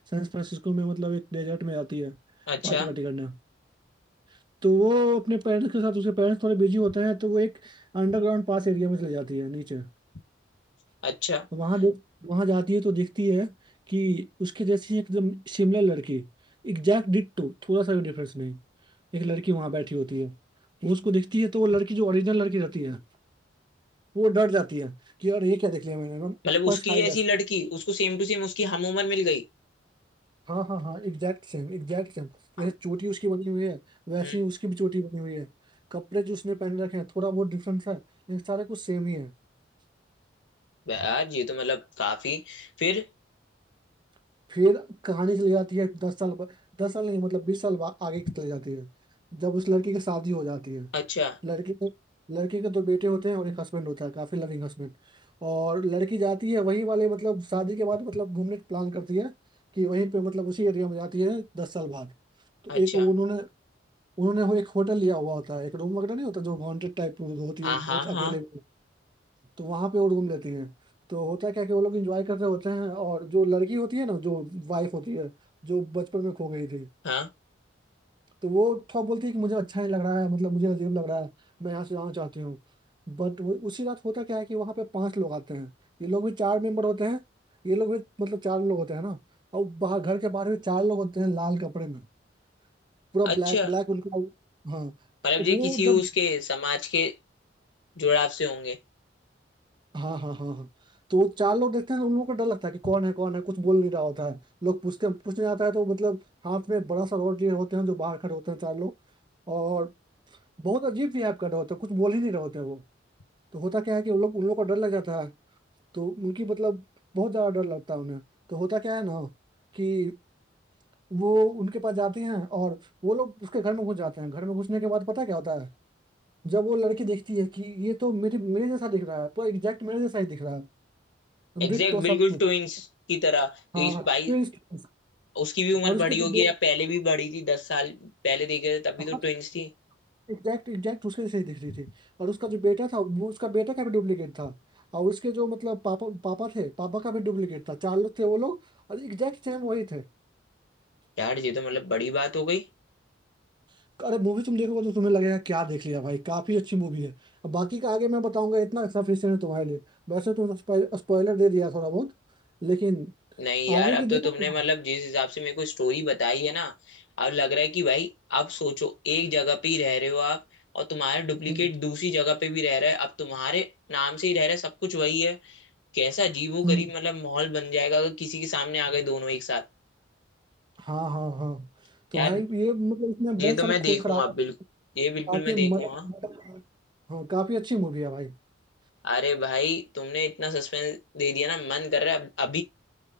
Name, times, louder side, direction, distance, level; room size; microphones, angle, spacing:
voice 1, 0.1-2.1 2.6-3.3 4.6-9.9 11.5-13.5 13.9-16.2 16.6-18.6 19.1-20.3 20.8-23.0 24.1-24.9 25.2-26.4 26.7-27.2 30.5-32.3 32.6-33.8 34.1-35.5 35.9-38.0 38.3-39.3 44.5-46.5 46.8-48.9 49.3-50.9 51.4-51.9 52.3-54.9 55.4-59.3 59.8-62.1 62.6-63.5 64.2-68.5 69.6-70.7 71.1-75.3 75.6-76.9 78.4-81.3 81.6-82.6 83.1-85.7 86.0-87.2 87.6-89.2 89.5-92.0 93.1-94.3 94.6-94.9 95.4-96.0 99.9-100.7 101.1-108.9 109.5-109.9 110.6-112.8 113.5-115.3 115.9-116.8 117.1-118.2 118.5-119.3 119.7-120.1 121.1-125.7 126.4-130.7 131.6-132.4 133.7-134.8 135.8-136.4 139.1-139.2 140.3-141.9 142.2-144.5 144.9-148.6 148.9-150.0 154.0-157.1 157.4-159.8 160.1-162.1 162.6-163.1 163.7-164.2 171.5-171.7 176.6-176.9 180.9-181.7 182.1-184.3 185.3-186.6 187.1-188.3, right 2 dB, 25° right, 0.8 m, -27 dB
voice 2, 2.5-2.9 11.0-11.5 26.4-29.4 32.6-32.7 34.2-34.4 40.9-43.1 50.9-51.4 62.7-63.1 67.6-68.3 77.0-77.3 93.2-93.7 95.2-97.1 98.0-98.8 131.6-134.3 135.3-139.7 151.2-152.6 163.4-170.4 170.7-175.6 175.9-179.6 182.1-182.4 183.4-184.5 185.0-186.1 189.0-192.6, left 4 dB, 85° left, 1.2 m, -27 dB
6.8 x 3.5 x 3.9 m
head